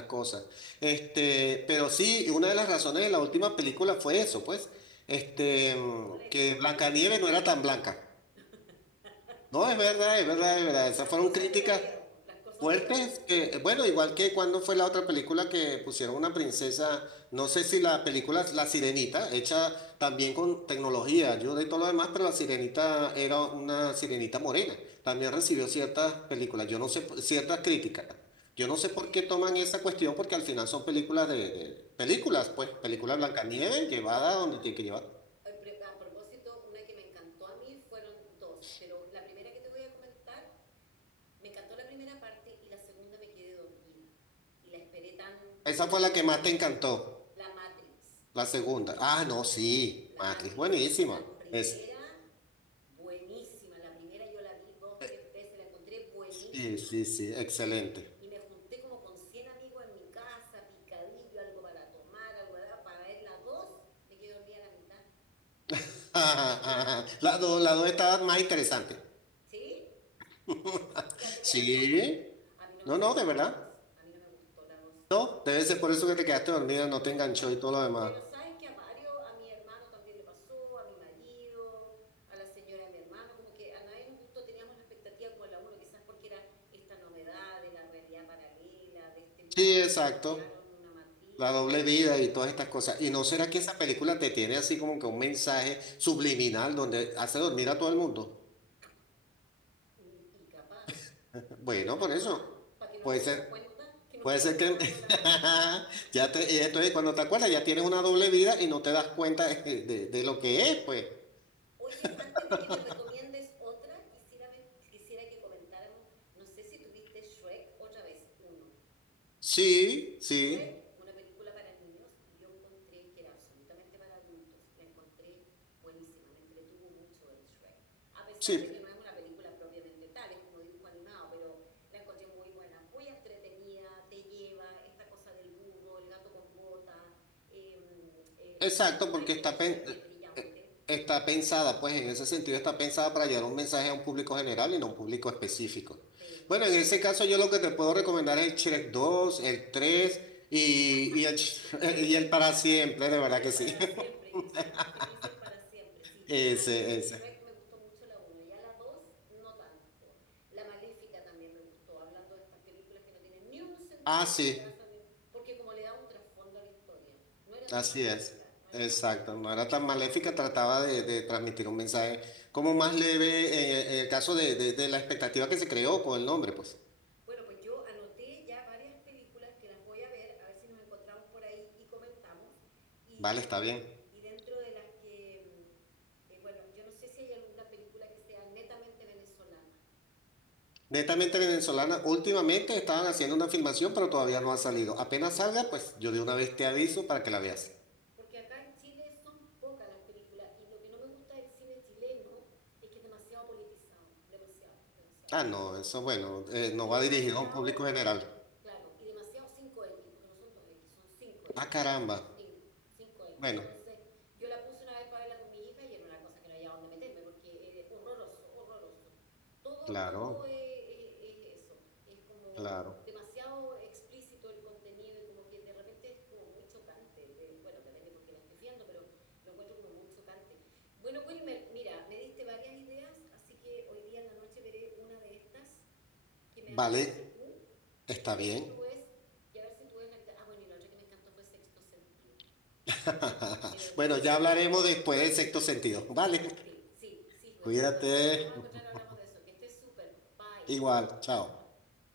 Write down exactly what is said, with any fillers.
cosas. Este, pero sí, una de las razones de la última película fue eso, pues. Este, mm, que Blancanieves no era tan blanca. No, es verdad, es verdad, es verdad. Esas Las fueron cosas de críticas Leo, las cosas de Leo. fuertes que, bueno, igual que cuando fue la otra película que pusieron una princesa, no sé si la película La Sirenita, hecha también con tecnología, ayuda y todo lo demás, pero La Sirenita era una sirenita morena. También recibió ciertas películas, yo no sé, ciertas críticas. Yo no sé por qué toman esa cuestión, porque al final son películas de, de- películas, pues, películas Blancanieves llevada donde tiene que llevar. A a propósito, una que me encantó a mí fueron dos, pero la primera que te voy a comentar, me encantó la primera parte y la segunda me quedé dormida. Y la esperé Esa tanto fue la que más te tiempo. encantó, La Matrix. la segunda. Ah, no, sí, La Matrix, Matrix. buenísima. La Es, primera, buenísima. La primera yo la vi dos, tres veces, la encontré sí, buenísima. sí, sí, Y, excelente. y me junté como con cien amigos en mi casa, picadillo, algo para tomar, algo para, para ver las dos. Me quedé dormida a la mitad. La dos, la dos estaba más interesante. ¿Sí? Ya te quedaste dormida. Sí, A mí no me no, no, de gustó la verdad. dos. A mí no me gustó la dos. No, debe ser por eso que te quedaste dormida, no te enganchó y todo lo demás. Pero sabes que a varios, a mi hermano también le pasó, a mi marido, a la señora de mi hermano, como que a nadie nos gustó, teníamos la expectativa como la uno, quizás porque era esta novedad de la realidad paralela, de este Sí, mundo que exacto. crearon una La matriz. doble vida y todas estas cosas. ¿Y no será que esa película te tiene así como que un mensaje subliminal donde hace dormir a todo el mundo? Y, y capaz, y Bueno, por capaz, eso. para que nos Puede demos ser. cuenta que nos Puede ser quedamos que dormidos las dos. ya te, y entonces cuando te acuerdas ya tienes una doble vida y no te das cuenta de, de- de lo que es, pues. Oye, antes de que me recomiendes otra, quisiera, ver- quisiera que comentáramos, no sé si tuviste Shrek otra vez, uno. Sí, sí. Shrek, una película para niños, y yo encontré que era absolutamente para adultos. La encontré buenísima, me entretuvo mucho el Shrek. A pesar de que Sí. no es una película propiamente tal, es como dibujo animado, pero la encontré muy buena, muy entretenida, te lleva esta cosa del burro, el gato con bota, em, eh, Exacto, porque Michael está, pen- Jackson es eh, brillante. está pensada, pues en ese sentido está pensada para llevar un mensaje a un público general y no a un público específico. Sí. Bueno, en ese caso yo lo que te puedo recomendar es el Shrek dos, el tres y, y el, Sh- y el para siempre, de verdad que El sí. para siempre, el felices para siempre, sí. A mí Ese, el ese. Shrek me gustó mucho la uno, ya la dos no tanto. La Maléfica también me gustó, hablando de estas películas que no tienen ni un Ah, sentido, ni sí, razón, ni- porque como le da un trasfondo a la historia. No era tan así es. maléfica, no era tan Exacto, no maléfica. era tan maléfica, trataba de, de transmitir un mensaje como más leve eh, en el caso de, de- de la expectativa que se creó con el nombre, pues. Bueno, pues yo anoté ya varias películas que las voy a ver, a ver si nos encontramos por ahí y comentamos. Vale, Y, está bien. y dentro de las que, mm, eh, bueno, yo no sé si hay alguna película que sea netamente venezolana. Netamente venezolana, últimamente estaban haciendo una filmación, pero todavía no ha salido. Apenas salga, pues yo de una vez te aviso para que la veas. Porque acá en Chile son pocas las películas y lo que no me gusta del cine chileno es que es demasiado politizado, demasiado, demasiado. Ah, no, eso bueno, eh, no Y va dirigido a un público demasiado, general. claro, y demasiado cinco x porque no son dos x son cinco Ah, x caramba. cinco, cinco x Bueno, Entonces, yo la puse una vez para verla con mi hija y era una cosa que no había dónde meterme porque es horroroso, horroroso. Todo, todo es, claro, es- es eso, es como claro. demasiado explícito el contenido y como que de repente es como muy chocante. de- bueno, depende porque la esté viendo, pero lo encuentro como muy chocante. Bueno, Wilmer, mira, me diste varias ideas, así que hoy día en la noche veré una de estas que me has dicho Vale, tú y a está ver si tú bien. ves, y a ver si tú ves la mitad. Ah, bueno, y la otra que me encantó fue Sexto Sentido. Pero Bueno, ya esa, hablaremos después del sexto sentido. Vale, sí, sí, sí, cuando, cuando nos volvamos a cuídate. encontrar hablamos de eso. Que estés súper. Bye. Igual, chao.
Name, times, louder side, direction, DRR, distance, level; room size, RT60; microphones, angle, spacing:
voice 1, 0.0-7.9 9.5-11.8 12.6-24.8 25.0-28.0 28.6-35.0 38.7-38.8 45.7-47.0 48.3-49.9 50.2-51.2 51.5-51.7 55.0-55.1 56.5-57.9 65.7-68.8 70.5-72.1 72.9-73.5 75.1-78.1 89.6-90.4 91.4-98.3 101.3-102.4 103.0-103.4 104.2-111.0 119.4-120.6 128.4-128.6 138.6-139.8 140.9-145.8 146.3-150.2 150.5-153.9 154.5-154.8 156.3-157.0 164.1-164.6 167.7-168.3 168.7-176.7 183.2-183.8 190.9-197.7 205.3-208.2 211.6-212.2 213.4-213.6 219.9-220.3 222.6-222.8 236.7-237.1 238.1-238.6 242.9-246.5 247.6-248.4 250.7-251.5, left 2 dB, 25° left, 7 dB, 2.2 m, -30 dB
voice 2, 6.0-7.2 8.3-9.5 11.0-13.2 28.9-29.3 32.7-33.7 34.1-34.3 35.4-40.5 41.4-44.1 44.6-46.5 47.4-47.9 49.5-50.6 51.0-52.2 52.8-57.0 57.6-57.9 58.2-63.7 64.1-65.0 65.7-67.0 69.5-69.9 71.1-71.9 72.6-73.6 74.0-75.0 77.2-81.9 82.3-89.8 90.2-91.5 93.1-93.4 98.8-98.9 100.0-100.9 101.8-102.5 102.8-105.4 106.0-106.1 111.8-116.1 116.3-118.7 120.3-125.4 125.8-127.7 128.1-131.6 131.9-137.2 137.5-138.8 139.0-140.7 146.2-147.3 150.6-151.3 151.6-152.8 153.3-159.0 159.3-165.0 165.3-167.2 167.5-169.5 169.9-170.3 177.3-182.5 183.1-183.6 184.1-185.7 186.3-189.8 198.2-202.5 202.8-205.4 206.8-207.8 208.6-211.6 212.4-212.6 213.0-214.0 214.3-219.0 219.6-221.8 222.1-229.1 229.4-235.7 236.6-237.6 238.2-239.1 239.5-242.4 243.7-244.9 245.9-250.7, right 2 dB, 70° right, 7 dB, 6.7 m, -48 dB
24.0 x 19.0 x 8.6 m, 0.74 s
head